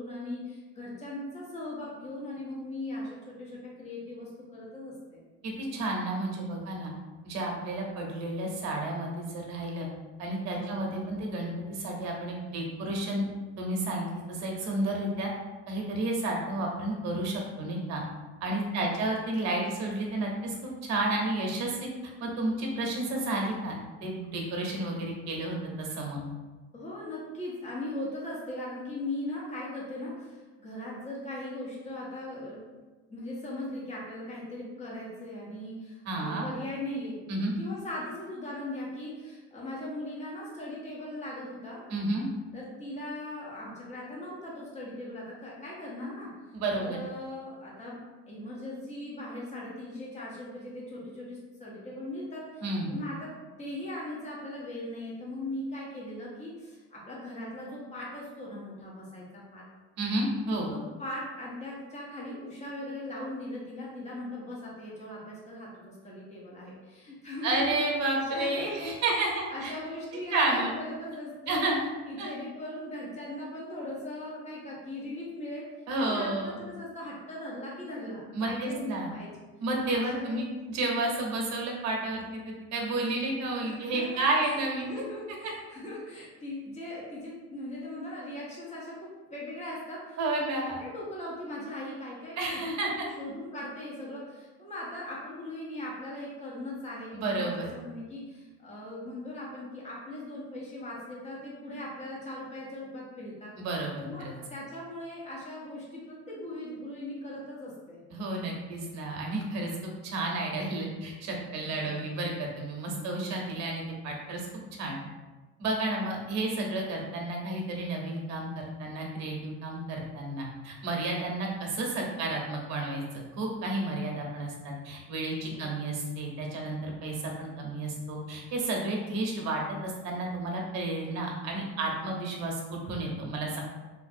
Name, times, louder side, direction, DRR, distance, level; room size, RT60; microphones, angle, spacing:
voice 1, 0.0-5.2 10.5-11.0 18.6-19.0 26.7-32.8 33.1-37.2 37.6-41.9 42.5-46.3 46.8-53.3 53.6-59.6 60.5-67.7 68.1-71.6 72.0-75.6 76.0-79.3 79.9-80.4 83.6-84.6 84.9-90.2 90.6-103.5 104.0-108.0 111.6-112.1 125.4-125.8, left 1 dB, 20° left, -5 dB, 0.9 m, -39 dB
voice 2, 5.4-6.9 7.2-9.9 10.2-13.2 13.6-15.3 15.7-18.0 18.4-21.9 22.2-26.2 36.0-36.5 37.3-37.5 41.9-42.3 46.5-47.0 52.6-52.9 60.0-60.7 67.4-69.7 70.3-70.7 71.5-71.8 72.2-72.3 75.9-76.6 78.3-79.1 79.6-84.9 85.4-85.5 90.2-90.8 92.4-93.0 97.1-97.7 103.6-104.4 108.1-114.5 114.8-115.0 115.6-133.6, right 2 dB, 60° right, 0 dB, 0.9 m, -31 dB
3.4 x 2.7 x 2.6 m, 1.2 s
cardioid pair, 140°, 31 cm